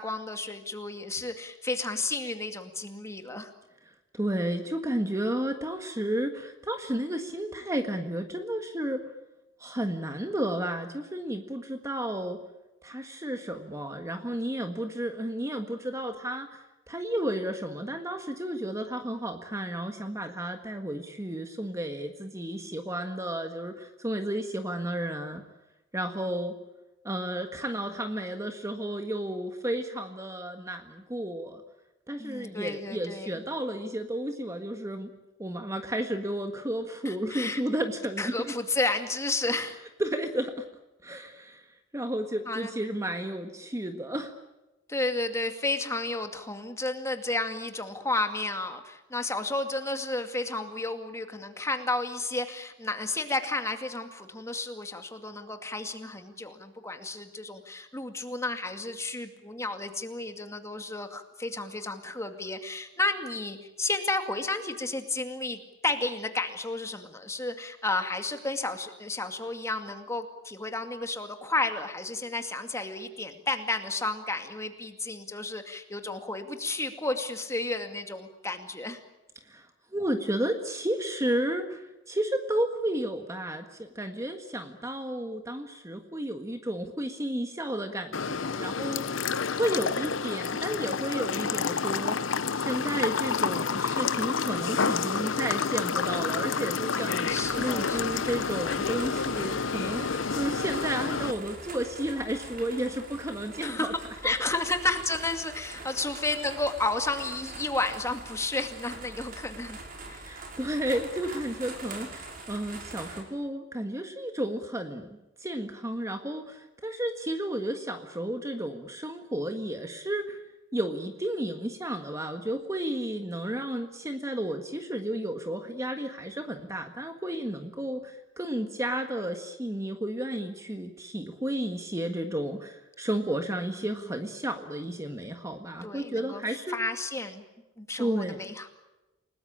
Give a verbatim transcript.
光的水珠，也是非常幸运的一种经历了。对，就感觉当时当时那个心态感觉真的是很难得吧，就是你不知道它是什么，然后你也不知呃你也不知道它它意味着什么，但当时就是觉得它很好看，然后想把它带回去送给自己喜欢的，就是送给自己喜欢的人，然后呃看到它没的时候又非常的难过。但是嗯，对也也学对对。到了一些东西吧，就是我妈妈开始给我科普露珠的成科普因。自然知识。对的，然后就就其实蛮有趣的。对对对，非常有童真的这样一种画面啊。那小时候真的是非常无忧无虑，可能看到一些那现在看来非常普通的事物，小时候都能够开心很久呢。不管是这种露珠呢，还是去捕鸟的经历，真的都是很非常非常特别。那你现在回想起这些经历，带给你的感受是什么呢？是呃，还是跟小时小时候一样，能够体会到那个时候的快乐，还是现在想起来有一点淡淡的伤感？因为毕竟就是有种回不去过去岁月的那种感觉。我觉得其实其实都会有吧，就感觉想到当时会有一种会心一笑的感觉，然后会有一点，但也会有一种说，现在这种事情可能已经再见不到了，而且就像是的。露珠这种东西，可能就是现在按照我的作息来说，也是不可能见到它的。那真的是，呃，除非能够熬上一一晚上不睡，那那有可能。对，就感觉可能，嗯，小时候感觉是一种很健康，然后但是其实我觉得小时候这种生活也是有一定影响的吧。我觉得会能让现在的我，即使就有时候压力还是很大，但是会能够更加的细腻，会愿意去体会一些这种生活上一些很小的一些美好吧，会对，觉能够得还是发现生活的美对。好。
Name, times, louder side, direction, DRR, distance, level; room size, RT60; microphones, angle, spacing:
voice 1, 0.0-3.5 32.2-33.3 37.0-37.6 38.2-39.8 42.5-42.8 44.9-79.0 96.9-98.2 103.6-104.0 104.2-109.8 110.1-110.2 135.8-136.4 136.7-137.4 137.8-138.7, left 2 dB, 15° left, 7 dB, 2.3 m, -32 dB
voice 2, 3.9-9.1 9.6-12.4 12.8-25.4 25.9-26.6 27.0-31.6 32.1-35.1 35.4-38.5 40.0-40.7 41.0-41.7 41.9-44.4 79.5-89.1 89.6-97.3 97.6-103.9 104.2-104.5 105.8-105.9 110.2-120.4 120.7-136.8 138.0-138.5, right 1 dB, 15° right, 6 dB, 1.6 m, -32 dB
sound 1, 88.1-101.3, left 5 dB, 75° left, 0.8 m, -29 dB
sound 2, 97.3-113.2, right 3 dB, 50° right, 5.8 m, -44 dB
29.5 x 19.5 x 8.8 m, 1.0 s
head